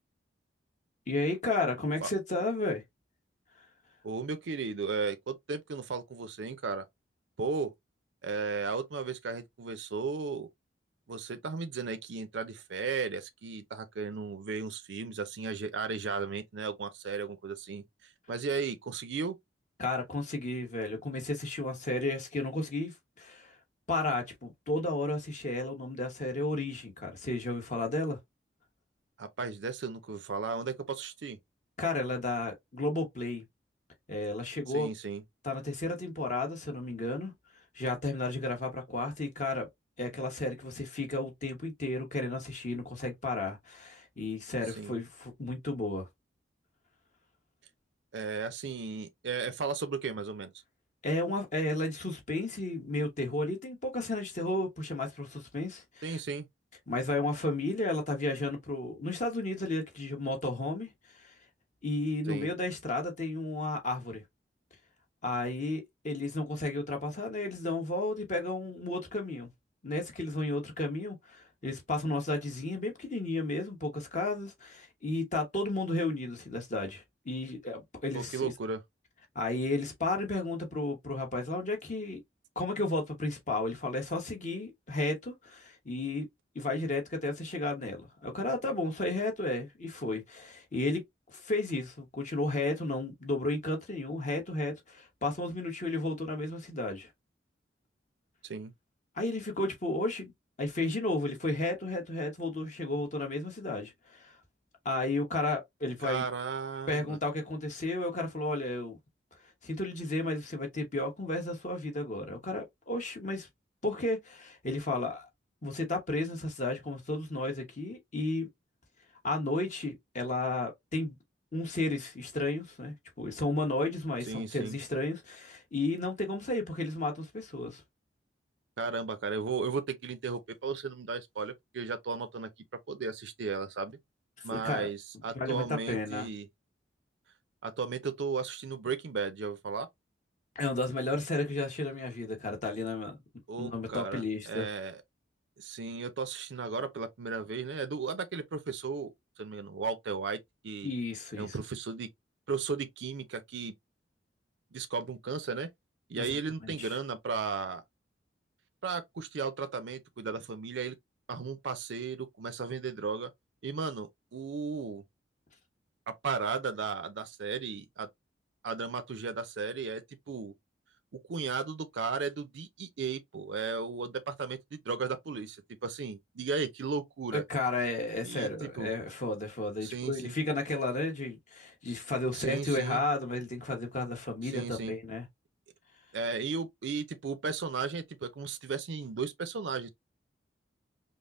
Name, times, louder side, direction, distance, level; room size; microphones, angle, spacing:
voice 1, 1.1-2.8 19.8-23.5 23.9-28.2 31.8-33.4 34.1-34.9 35.4-37.3 37.7-39.7 40.0-46.1 51.0-56.2 56.9-60.9 61.2-61.3 61.8-64.2 65.2-69.5 69.8-78.5 79.3-82.2 82.6-86.3 86.5-91.0 91.3-97.1 99.2-100.3 100.6-104.4 104.8-106.2 106.9-109.0 109.6-113.5 113.8-115.3 115.6-118.5 119.2-121.1 121.5-127.8 134.5-134.9 135.3-136.3 140.5-143.2 143.6-144.7 150.8-151.6 156.2-156.9 177.3-185.2, left 2 dB, 45° left, 1.0 m, -33 dB
voice 2, 4.0-6.8 7.4-7.7 8.2-10.5 11.1-17.8 18.3-19.4 29.2-31.4 34.7-35.2 44.8-45.0 48.1-50.5 56.0-56.5 62.3-62.5 78.1-78.8 98.4-98.7 106.0-107.2 124.3-124.8 128.8-132.5 132.9-134.0 134.4-136.5 137.6-139.9 143.5-145.0 145.6-150.9 151.4-152.1 152.5-153.7 154.7-155.7 156.1-157.8 158.8-161.0 161.3-163.3 163.6-165.0 166.1-168.1 168.6-170.5 171.1-177.4 178.2-178.9 179.8-180.4 182.3-183.0 184.4-185.0 186.1-189.9, right 5 dB, 85° right, 0.5 m, -35 dB
5.2 x 2.0 x 2.5 m
head